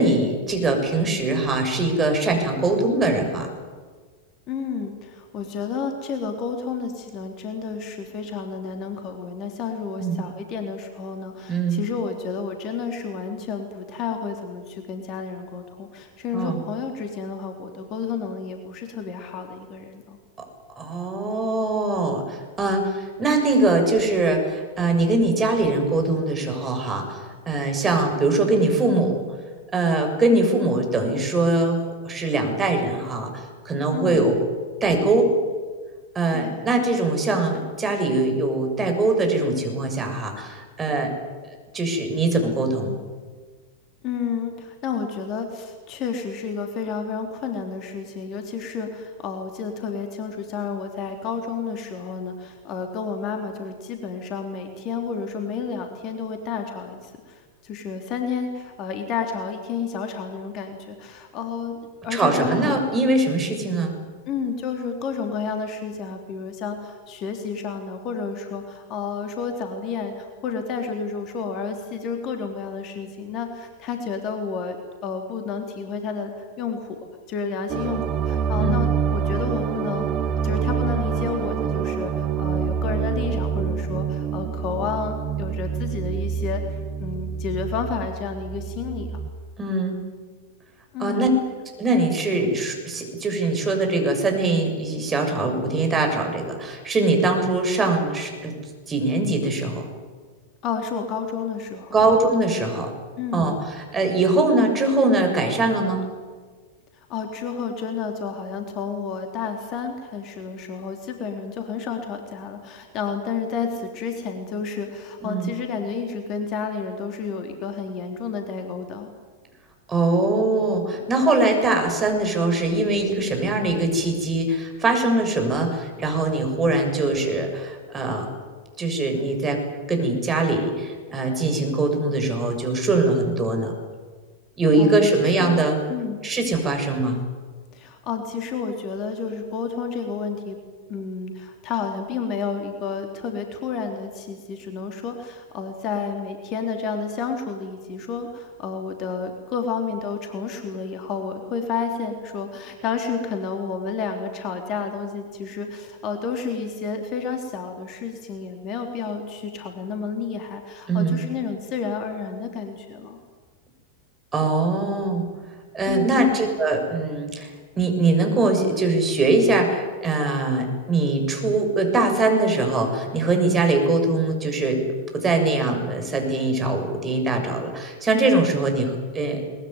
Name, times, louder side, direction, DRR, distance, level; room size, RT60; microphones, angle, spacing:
voice 1, 0.0-3.5 10.0-10.2 11.5-11.8 16.3-16.6 20.8-27.2 27.5-29.2 29.7-34.4 34.8-35.3 36.1-41.1 41.4-42.9 62.1-63.9 78.6-78.8 89.6-90.0 91.0-91.3 91.8-98.5 98.9-99.9 101.9-102.9 103.3-106.0 115.2-115.5 119.9-128.3 128.8-129.6 129.9-133.7 134.6-135.8 136.2-137.2 160.9-161.2 164.3-165.2 165.7-167.5 167.8-174.8 175.1-179.4, right 2 dB, 20° right, 3 dB, 6.8 m, -22 dB
voice 2, 4.5-20.2 33.9-34.3 36.3-36.6 44.0-61.8 62.0-62.8 64.3-74.8 75.0-76.3 76.6-77.0 77.3-80.1 80.4-86.6 87.0-89.1 90.9-91.2 100.6-101.9 103.2-103.6 107.1-119.1 134.8-135.6 135.9-136.2 137.7-140.6 140.9-163.2 165.9-166.3, left 5 dB, 35° left, 4 dB, 3.3 m, -30 dB
sound 1, 77.7-89.3, right 7 dB, 35° right, 1.7 m, -26 dB
22.5 x 21.5 x 9.6 m, 1.5 s
figure-of-eight pair, 90°, 0 cm